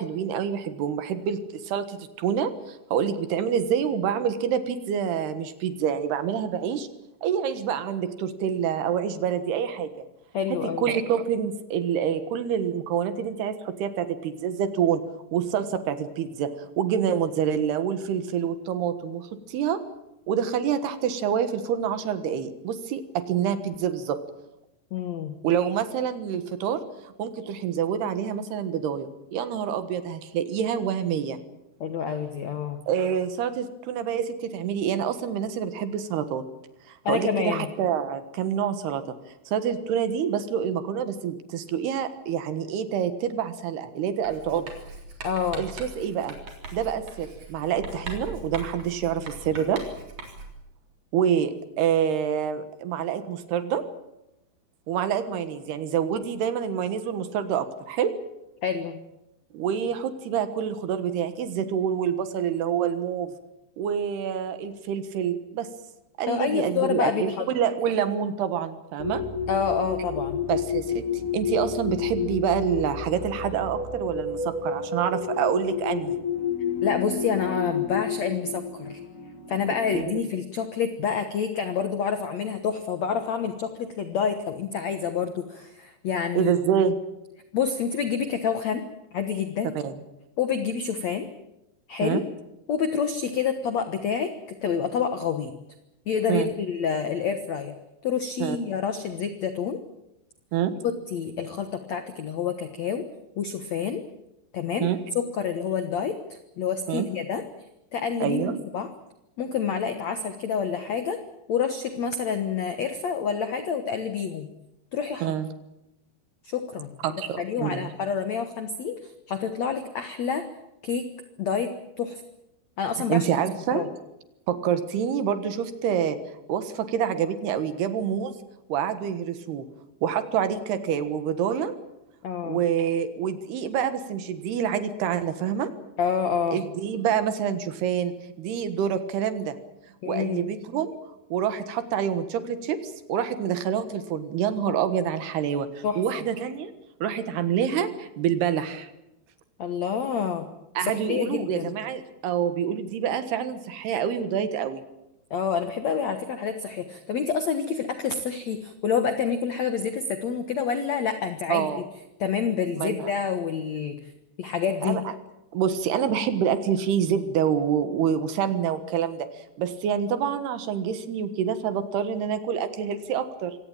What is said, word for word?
حلوين أوي باحبهم، باحب الت سلطة التونة، هاقول لِك بتتعمل إزاي، وباعمل كده بيتزا مش بيتزا يعني باعملها بعيش، أي عيش بقى عندِك تورتيلا أو عيش بلدي أي حاجة، حلو هاتي أوي. كل toppings ال آآ كل المكونات اللي أنتِ عايزة تحطيها بتاعة البيتزا، الزيتون والصلصة بتاعة البيتزا والجبنة الموتزاريلا والفلفل والطماطم وحطيها ودخّليها تحت الشواية في الفرن عشر دقايق، بُصّي أكنها بيتزا بالضبط. إمم. ولو مثلًا للفطار ممكن تروحي مزوّدة عليها مثلًا بيضاية، يا نهار أبيض هتلاقيها وهمية. حلوة أوي دي، آه. آآ سلطة التونة بقى يا ستي تعملي إيه، أنا أصلًا من الناس اللي بتحب السلطات، أنا هاقول لِك كده كمان. حتى كام نوع سلطة، سلطة التونة دي باسلق المكرونة بس بتسلقيها يعني إيه تلات أرباع سلقة، اللي هي تبقى بتعض. آه. الSauce إيه بقى، ده بقى السر، معلقة طحينة وده ما حدش يعرف السر ده، و آآ معلقة مستردة ومعلقة مايونيز، يعني زوّدي دايمًا المايونيز والمستردة أكتر، حلو؟ حلو. وحطي بقى كل الخضار بتاعِك، الزيتون والبصل اللي هو الموف والفلفل، بس آه، قلّبي، أي خضار قلّبي، بقى قلّبي بيتحط. والل والليمون طبعًا، فاهمة؟ آه، آه طبعًا. بس يا ستي، أنتِ أصلًا بتحبي بقى الحاجات الحادقة أكتر والّا المسكّر عشان أعرف أقول لِك أنهي؟ لأ بُصّي، أنا باعشق المسكّر، فأنا بقى ادّيني في الchocolate بقى كيك، أنا برضه باعرف أعملها تحفة، وباعرف أعمل chocolate للdiet لو أنتِ عايزة برضه، إيه ده يعني إزاي؟ بُصّي، أنتِ بتجيبي كاكاو خام عادي جدًا، تمام. وبتجيبي شوفان حلو، إمم. وبترشي كده الطبق بتاعِك ت يبقى طبق غويط، يقدر يدخل إمم. الair fryer، ترشيه إمم. رشة زيت زيتون، إمم. تحطي الخلطة بتاعتِك اللي هو كاكاو وشوفان تمام، إمم. سكر اللي هو الdiet اللي هو stevia إمم. ده، تقلبيهم في أيوه. بعض، ممكن معلقة عسل كده والّا حاجة، ورشة مثلًا قرفة والّا حاجة وتقلبيهم، تروحي حاطة إمم. شكرًا، حاطة تدخليهم على إمم. حرارة مية وخمسين هتطلع لِك أحلى كيك diet تحفة، أنا أصلًا أنتِ باعشق عارفة المسكّرات. فكّرتيني برضه شُفت وصفة كده عجبتني أوي، جابوا موز وقعدوا يهرسوه وحطّوا عليه كاكاو وبيضاية و آه. ودقيق بقى بس مش الدقيق العادي بتاعنا، فاهمة؟ آه، آه. الدقيق بقى مثلًا شوفان، دقيق ذرة، الكلام ده، إمم. وقلّبتهم وراحت حاطة عليهم الchocolate chips وراحت مدخّلاهم في الفرن، يا نهار أبيض على الحلاوة، وواحدة تحفة. تانية راحت عاملاها بالبلح. الله! قعدوا صحية يقولوا يا جدًا. جماعة آه، بيقولوا دي بقى فعلًا صحية أوي وdiet أوي. آه، أنا باحب أوي على فكرة الحاجات الصحية، طَب أنتِ أصلًا ليكِ في الأكل الصحّي واللي هو بقى تعملي كل حاجة بزيت الزيتون وكده والّا لأ، أنتِ عادي آه. تمام ما أنا بالزبدة وال الحاجات أنا دي؟ بقى بُصّي، أنا باحب الأكل فيه زبدة و و وسمنة والكلام ده، بس يعني طبعًا عشان جسمي وكده فباضطر إن أنا آكل أكل healthy أكتر.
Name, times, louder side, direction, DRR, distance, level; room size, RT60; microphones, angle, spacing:
voice 1, 0.0-6.9 7.2-9.9 10.8-15.0 15.3-19.8 20.3-24.2 25.4-31.4 32.9-36.4 36.9-39.0 39.5-44.7 45.6-46.4 46.7-49.8 51.1-53.8 54.9-58.1 59.5-63.3 63.8-65.7 66.2-69.2 70.5-71.0 71.3-76.2 79.9-80.1 86.3-87.0 89.7-89.9 92.0-92.2 96.3-96.5 98.4-98.6 100.5-100.7 104.8-105.0 106.9-107.1 108.2-108.6 115.2-115.5 117.0-117.9 123.1-123.9 124.5-126.2 126.5-128.3 128.7-129.6 130.0-131.7 132.4-135.7 136.5-139.6 140.1-141.0 141.3-146.7 147.0-148.9 150.8-154.8 161.5-161.8 162.8-163.1 164.8-165.0 165.5-173.6, right 8 dB, 70° right, 11 dB, 3.2 m, -27 dB
voice 2, 10.3-10.9 24.9-25.4 31.8-32.8 37.0-37.7 45.2-45.6 58.6-59.0 66.3-67.5 69.5-70.4 76.8-79.0 79.5-86.5 87.5-88.8 89.1-89.7 90.4-91.3 91.9-92.2 92.7-95.5 96.1-97.8 98.0-99.8 100.8-103.0 103.4-104.0 104.5-104.9 105.1-107.4 107.9-108.9 109.4-111.2 111.5-114.5 114.9-115.3 116.4-120.4 120.8-121.1 121.4-121.7 122.0-122.2 122.8-123.3 123.7-123.9 132.2-132.6 136.0-136.6 140.0-140.5 145.8-146.0 149.6-150.5 150.8-151.7 155.3-161.7 162.2-164.1 164.4-165.0, left 7 dB, 80° left, 9 dB, 1.5 m, -28 dB
Writing, 44.2-50.6, right 2 dB, 45° right, 4.7 m, -40 dB
sound 1, 69.0-80.0, left 6 dB, 30° left, 1.4 m, -30 dB
24.5 x 18.0 x 8.8 m, 0.90 s
omnidirectional pair, 5.2 m